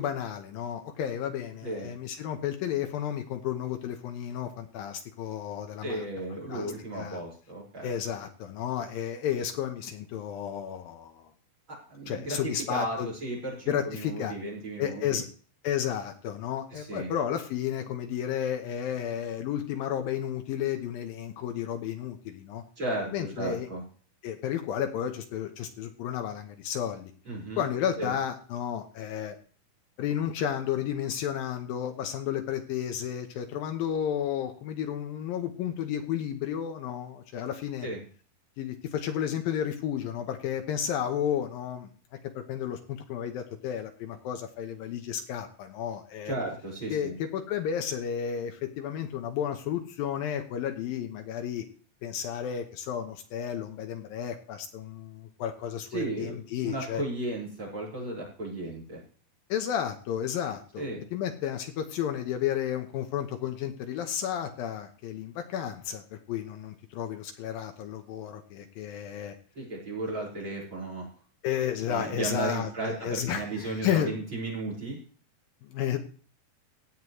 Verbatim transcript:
banale, no, okay, va bene, Sì. mi si rompe il telefono, mi compro un nuovo telefonino fantastico, della marca E l'ultimo a fantastica posto, okay. esatto, no, e e esco e mi sento Ah, mhmm, cioè gratificato, soddisfatto, sì, per cinque minuti, gratifica venti e minuti. es esatto, no, Eh, e poi però sì. alla fine, come dire, è l'ultima roba inutile di un elenco di robe inutili, no, Certo, mentre certo. e per il quale poi ci ho speso ci ho speso pure una valanga di soldi. Quando Mh-mh, in sì. realtà, no, ehm, rinunciando, ridimensionando, abbassando le pretese, cioè trovando, come dire, un nuovo punto di equilibrio, no, cioè alla fine Sì. ti ti facevo l'esempio del rifugio, no, perché pensavo, no, anche per prendere lo spunto che m'avevi dato te, la prima cosa fai le valigie e scappa, no, ehm, Certo, sì, che che sì. potrebbe essere effettivamente una buona soluzione quella di magari pensare, che so, a un ostello, un bed and breakfast, un qualcosa su Sì, Airbnb, cioè un'accoglienza, qualcosa d'accogliente. Esatto, esatto, che ti Sì. mette nella situazione di avere un confronto con gente rilassata, che è lì in vacanza, per cui non non ti trovi lo sclerato al lavoro che che Sì, che ti urla al telefono Esa di di andare in esatto, fretta perché esa ne ha bisogno da venti minuti. Eh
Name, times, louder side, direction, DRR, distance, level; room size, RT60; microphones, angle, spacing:
voice 1, 0.0-6.1 6.5-7.2 7.8-11.3 12.1-13.1 13.7-14.3 14.8-15.2 15.6-22.6 23.1-23.7 24.2-27.1 27.6-29.4 30.0-37.9 38.6-41.9 42.4-46.3 46.9-51.7 52.0-57.0 59.5-60.8 61.1-69.4 71.4-74.1 75.6-76.0, left 9 dB, 75° left, 5 dB, 2.7 m, -32 dB
voice 2, 5.8-7.9 11.7-15.2 16.7-17.1 22.8-23.8 27.3-27.7 28.0-28.1 37.8-38.0 46.2-47.1 55.9-59.0 60.8-61.0 69.6-71.1 71.9-75.0, right 2 dB, 30° right, -3 dB, 5.8 m, -35 dB
16.5 x 9.5 x 3.2 m, 0.41 s
omnidirectional pair, 4.3 m